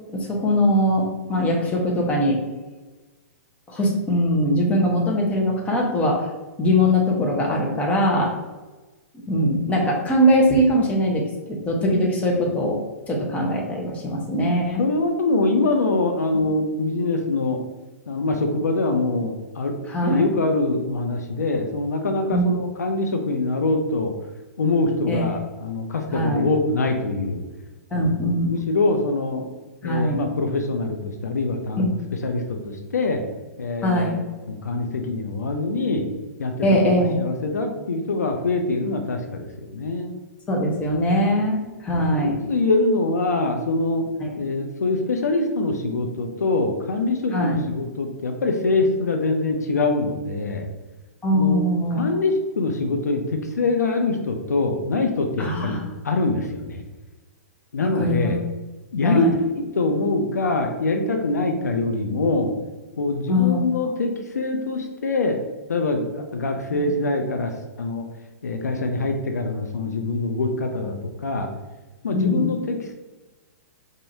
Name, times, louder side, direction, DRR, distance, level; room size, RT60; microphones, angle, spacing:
voice 1, 0.1-2.4 3.7-6.3 6.6-8.3 9.3-12.8 13.1-14.8 16.3-16.5 19.9-20.2 22.3-22.5 25.1-25.2 26.1-26.4 27.9-28.5 29.8-30.2 31.8-31.9 33.8-34.2 36.6-37.2 40.5-42.3 44.2-44.3 47.3-47.6 51.2-52.0 55.4-55.8 57.9-58.3 59.0-59.3 63.3-63.6 72.1-72.5, equal, 15° left, -1 dB, 1.0 m, -21 dB
voice 2, 14.8-17.6 18.1-19.7 20.0-24.1 24.6-27.4 27.9-28.2 28.5-29.5 29.8-31.9 32.2-33.2 33.6-34.1 34.5-36.1 36.4-36.9 37.2-40.1 41.9-44.0 44.3-50.6 51.3-51.6 52.0-55.8 56.0-56.8 57.7-58.4 58.9-59.3 59.7-62.5 63.0-65.4 65.7-67.5 67.8-68.1 68.4-71.5 72.0-72.9, left 3 dB, 90° left, 4 dB, 0.6 m, -24 dB
4.9 x 2.7 x 2.7 m, 1.2 s
hypercardioid pair, 125°, 9 cm